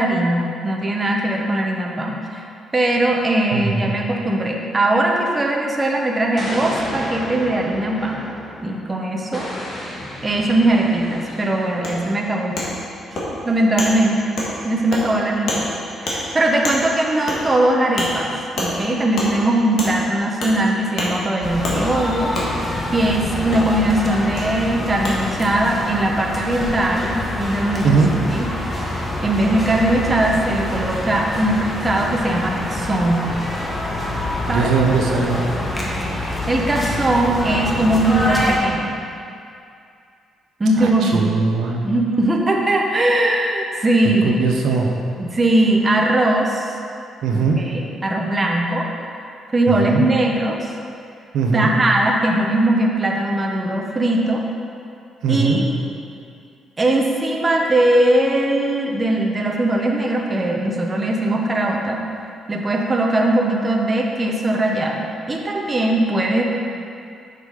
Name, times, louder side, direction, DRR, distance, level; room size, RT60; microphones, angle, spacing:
voice 1, 0.0-8.2 8.6-9.5 10.2-12.6 13.1-14.2 14.6-15.6 16.0-28.0 28.3-28.5 29.2-33.3 34.5-34.7 36.5-38.9 40.6-41.3 41.8-44.3 45.2-46.8 47.3-48.9 49.5-50.7 51.5-54.4 55.3-55.7 56.8-62.0 62.5-66.4, right 1 dB, 20° right, 0 dB, 0.8 m, -20 dB
voice 2, 3.5-4.0 27.8-28.1 34.5-35.4 40.8-41.8 44.2-44.9 47.2-47.7 49.7-50.0 51.3-51.7 55.2-55.6, right 5 dB, 75° right, 1 dB, 0.8 m, -20 dB
Explosion, 6.4-8.8 9.3-11.9, left 1 dB, 35° left, 1.7 m, -32 dB
Wood, 11.8-11.9 12.6-12.7 13.2-13.3 13.8-13.9 14.4-14.5 14.9-15.0 15.5-15.6 16.1-16.2 16.6-16.8 17.3-17.4 18.0-18.1 18.6-18.7 19.2-19.3 19.8-19.9 20.4-20.5 21.0-21.1 21.6-21.8 22.3-22.5 23.5-23.6 24.4-24.5 25.0-25.1, left 2 dB, 65° left, 1.7 m, -25 dB
sound 1, 21.4-38.6, left 1 dB, 15° left, 1.1 m, -26 dB
6.4 x 5.3 x 4.8 m, 2.4 s
cardioid pair, 110°, 0 cm